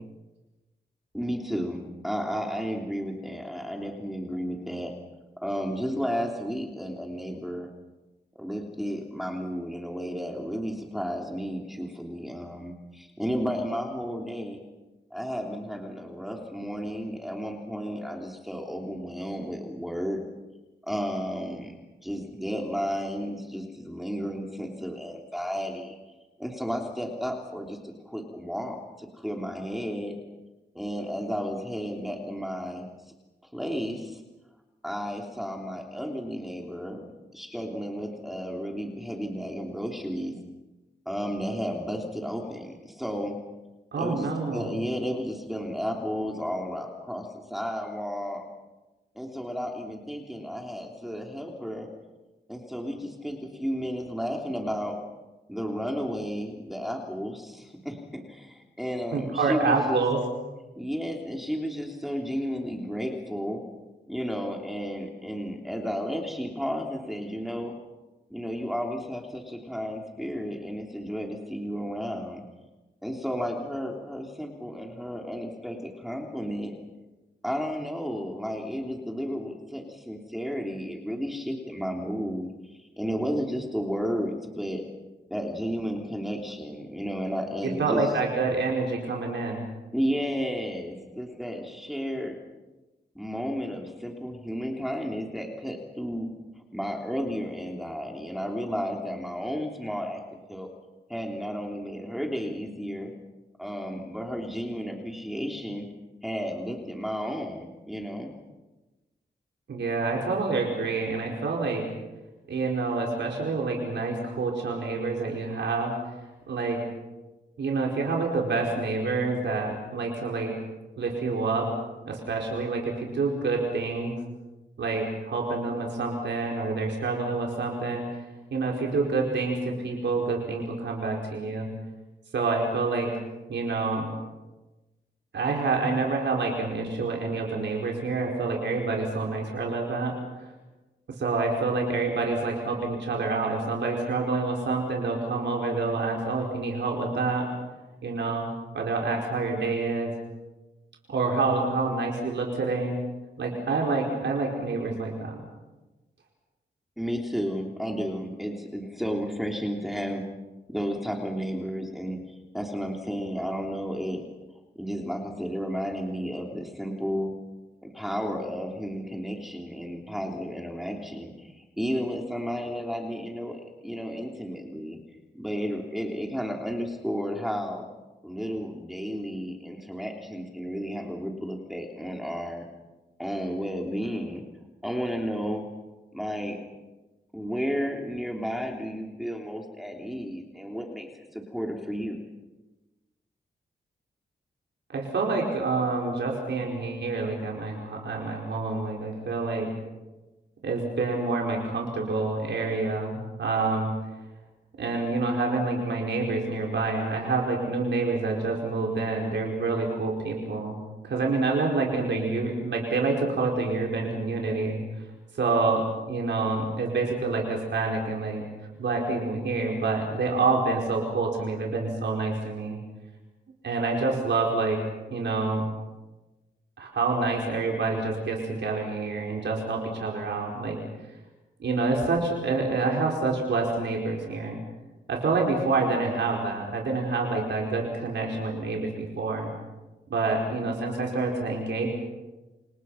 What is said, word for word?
Me too. I, I, I agree with that. I, I definitely agree with that. Um, just last week, a, a neighbor lifted my mood in a way that really surprised me, truthfully. Um, and it brightened my whole day. I had been having a rough morning at one point. I just felt overwhelmed with work, um, just deadlines, just this lingering sense of anxiety. And so I stepped out for just a quick walk to clear my head. And as I was heading back to my s- place, I saw my elderly neighbor struggling with a really heavy bag of groceries um that had busted open. So they were Oh just spill- no. yeah, they were just spilling apples all around across the sidewalk. And so without even thinking, I had to help her. And so we just spent a few minutes laughing about the runaway, the apples. And um Poor she was just apples. yes, and she was just so genuinely grateful, you know, and and as I left, she paused and said, you know, you know, you always have such a kind spirit and it's a joy to see you around. And so like her her simple and her unexpected compliment, I don't know, like it was delivered with such sincerity. It really shifted my mood. And it wasn't just the words, but that genuine connection, you know, and I You and felt like just that good energy coming in. yes, just that shared moment of simple human kindness that cut through my earlier anxiety. And I realized that my own small act of help had not only made her day easier, um, but her genuine appreciation had lifted my own, you know? Yeah, I totally agree, and I feel like, you know, especially with, like, nice, cool, chill neighbors that you have, like, you know, if you have, like, the best neighbors that like to, like, lift you up, especially, like, if you do good things, like helping them with something or they're struggling with something, you know, if you do good things to people, good things will come back to you. So I feel like, you know, I had I never had, like, an issue with any of the neighbors here. I feel like everybody's so nice where I live at. So I feel like everybody's, like, helping each other out. If somebody's struggling with something, they'll come over, they'll ask, "Oh, if you need help with that," you know, or they'll ask how your day is or how how nice you look today. Like, I like I like neighbors like that. Me too. I do. It's it's so refreshing to have those type of neighbors, and that's what I'm saying. I don't know. It, it just like I said, it reminded me of the simple power of human connection and positive interaction, even with somebody that I didn't know, you know, intimately. But it it, it kind of underscored how little daily interactions can really have a ripple effect on our own well being. I want to know, like, where nearby do you feel most at ease, and what makes it supportive for you? I feel like, um, just being here, like, at my ho at my home, like, I feel like it's been more my comfortable area, um, and, you know, having, like, my neighbors nearby. I have, like, new neighbors that just moved in. They're really cool people. Cause I mean, I live, like, in the ur like, they like to call it the urban community. So, you know, it's basically, like, Hispanic and, like, Black people here, but they all been so cool to me. They've been so nice to me, and I just love, like, you know, how nice everybody just gets together here and just help each other out. Like, you know, it's such I I have such blessed neighbors here. I feel like before I didn't have that. I didn't have, like, that good connection with neighbors before, but, you know, since I started to engage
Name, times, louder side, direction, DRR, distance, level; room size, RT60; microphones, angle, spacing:
voice 1, 1.1-4.9 5.4-7.7 8.3-14.6 15.1-20.2 20.9-21.7 22.0-25.9 26.4-30.1 30.7-32.9 33.5-34.2 34.8-37.1 37.3-40.4 41.0-43.3 44.0-48.4 49.1-51.9 52.5-55.0 55.5-60.0 60.7-63.6 64.1-67.7 68.3-72.4 73.0-76.7 77.4-84.8 85.3-88.1 89.9-92.3 93.1-96.3 96.7-100.2 100.5-100.7 101.1-103.1 103.6-105.9 106.2-108.3 157.0-160.2 160.7-162.2 162.5-164.2 164.7-167.3 167.8-175.0 175.3-177.9 178.2-182.7 183.2-184.4 184.8-185.6 186.1-186.6 187.3-192.2, equal, ahead, 1 dB, 3.2 m, -32 dB
voice 2, 43.9-44.7 59.1-60.2 87.8-89.6 109.7-111.8 112.5-115.9 116.5-116.8 117.6-120.5 121.0-121.7 122.0-124.2 124.8-128.0 128.5-131.7 132.3-133.1 133.5-134.1 135.3-140.1 140.4-140.5 141.2-147.4 148.0-150.1 151.1-153.0 153.4-155.4 194.9-199.7 200.6-203.9 204.8-210.8 211.0-214.8 215.3-218.4 218.8-222.8 223.6-224.8 225.1-225.7 226.8-230.8 231.6-234.6 235.1-239.5 240.1-241.9, right 3 dB, 90° right, -1 dB, 5.0 m, -27 dB
29.5 x 27.5 x 5.8 m, 1.1 s
wide cardioid pair, 145°, 18 cm